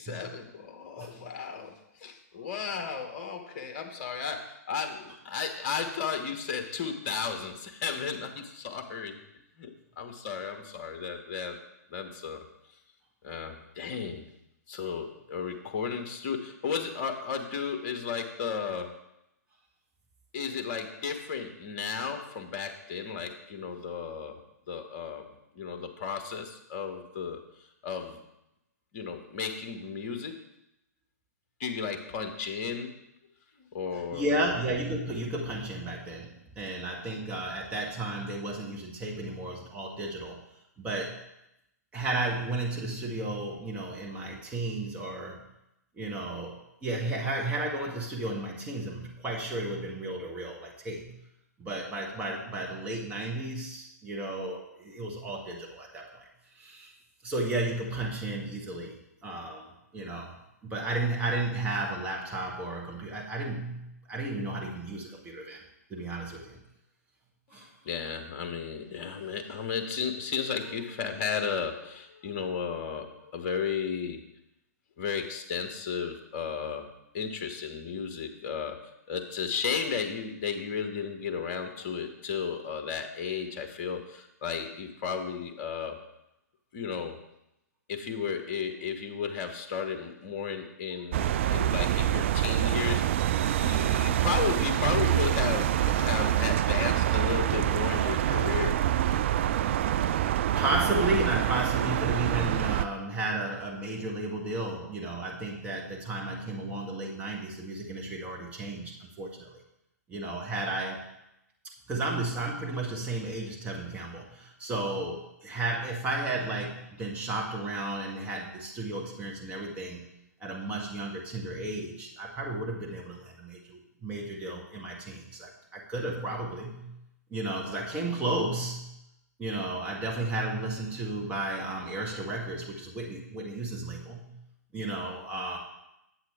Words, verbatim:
Seven. Oh, wow. Wow. Okay. I'm sorry. I I I, I thought you said two thousand seven. I'm sorry. I'm sorry. I'm sorry. That that that's a uh, uh, dang. So a recording studio. Was it? Our, our dude is like the. Is it like different now from back then? Like you know the the uh, you know the process of the of you know making music. Do you like punch in or? Yeah, yeah, you could you could punch in back then, and I think uh, at that time they wasn't using tape anymore; it was all digital. But had I went into the studio, you know, in my teens, or you know, yeah, had, had I go into the studio in my teens, I'm quite sure it would have been reel to reel, like tape. But by by by the late nineties, you know, it was all digital at that point. So yeah, you could punch in easily, um, you know. But I didn't. I didn't have a laptop or a computer. I, I didn't. I didn't even know how to even use a computer then. To be honest with you. Yeah, I mean, yeah, I mean, I mean it seems, seems like you have had a, you know, a, a very, very extensive uh, interest in music. Uh, it's a shame that you that you really didn't get around to it till uh, that age. I feel like you probably, uh, you know. If you were, if you would have started more in, in like in your teen years, probably, probably would have, have advanced a little bit more in your career. Possibly, and I possibly could have even um, had a, a major label deal. You know, I think that the time I came along, the late nineties, the music industry had already changed, unfortunately. You know, had I, because I'm just, I'm pretty much the same age as Tevin Campbell. So had, if I had like been shopped around and had the studio experience and everything at a much younger, tender age, I probably would have been able to land a major, major deal in my teens. I, I could have probably, you know, because I came close. You know, I definitely had them listened to by um, Arista Records, which is Whitney, Whitney Houston's label. You know, uh,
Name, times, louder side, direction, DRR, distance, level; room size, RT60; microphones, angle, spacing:
voice 1, 0.0-9.2 9.6-11.6 11.9-12.4 13.2-14.2 14.7-18.9 20.3-24.4 24.7-25.3 25.5-27.4 27.8-28.2 28.9-30.4 31.6-33.0 33.7-34.5 67.8-74.3 75.0-76.9 77.1-86.0 86.7-87.2 87.9-98.8 99.1-99.3, left 6 dB, 40° left, 5 dB, 1.2 m, -34 dB
voice 2, 33.9-40.4 40.8-41.2 41.9-45.5 46.0-51.1 51.6-56.3 56.5-56.9 57.2-59.0 59.2-60.4 60.6-65.6 65.9-66.6 67.5-67.7 100.5-109.6 110.1-111.1 111.9-120.1 120.4-126.9 127.3-128.9 129.4-134.4 134.7-135.6, right 2 dB, 15° right, -1 dB, 1.5 m, -33 dB
sound 1, 91.1-102.8, right 12 dB, 45° right, 0.3 m, -26 dB
8.0 x 7.7 x 3.6 m, 0.85 s
figure-of-eight pair, 120°, 9 cm